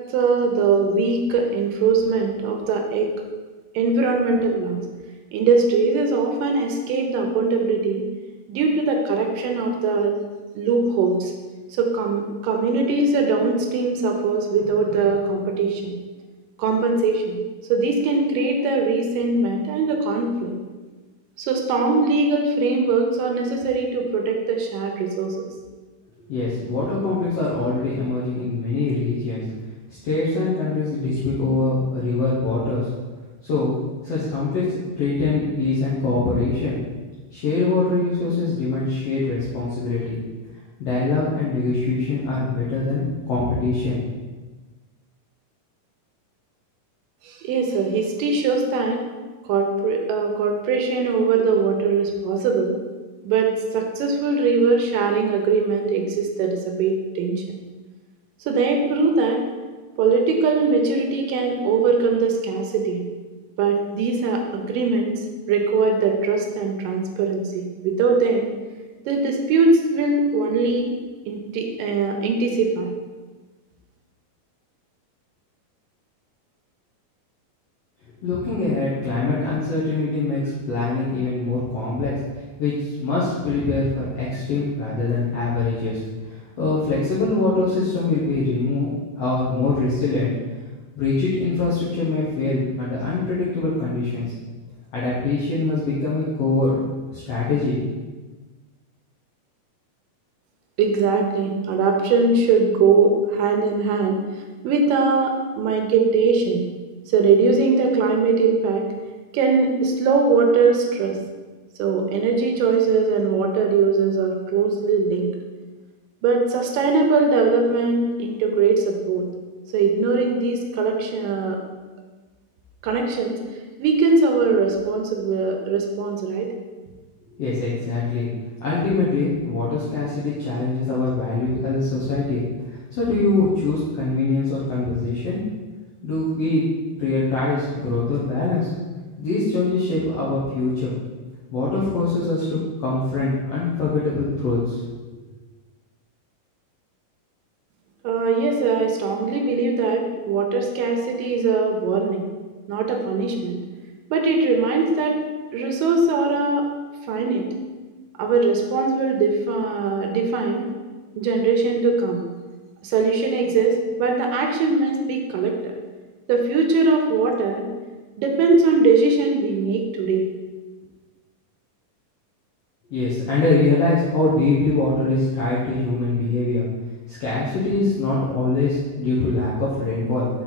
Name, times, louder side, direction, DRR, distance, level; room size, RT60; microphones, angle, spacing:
voice 1, 0.1-3.1 3.8-4.9 5.3-8.1 8.5-10.1 10.6-11.3 11.8-16.0 16.6-17.4 17.7-20.6 21.4-25.5 47.2-49.0 49.5-52.8 53.2-57.4 58.5-59.4 60.0-63.1 63.6-65.2 65.5-68.5 69.1-71.0 71.3-72.9 100.8-104.2 104.6-106.7 107.1-108.9 109.3-111.2 111.8-115.4 116.2-119.3 119.7-121.6 122.8-123.4 123.8-126.5 148.0-152.3 152.7-153.6 154.1-155.2 155.5-156.7 157.1-157.5 158.2-160.7 161.2-162.3 162.8-165.7 166.3-167.7 168.2-170.3, right 4 dB, 85° right, 2 dB, 2.4 m, -21 dB
voice 2, 26.3-29.4 29.9-32.9 33.4-33.8 34.0-34.6 35.0-36.8 37.3-40.2 40.8-44.0 78.2-82.1 82.6-86.0 86.3-90.3 91.0-94.3 94.9-96.8 97.1-97.8 127.3-128.3 128.6-132.4 132.7-135.4 136.0-136.6 137.0-138.7 139.2-140.9 141.5-144.8 172.9-176.7 177.1-180.3, left 3 dB, 65° left, -8 dB, 1.7 m, -23 dB
6.0 x 4.3 x 4.0 m, 1.3 s
omnidirectional pair, 3.8 m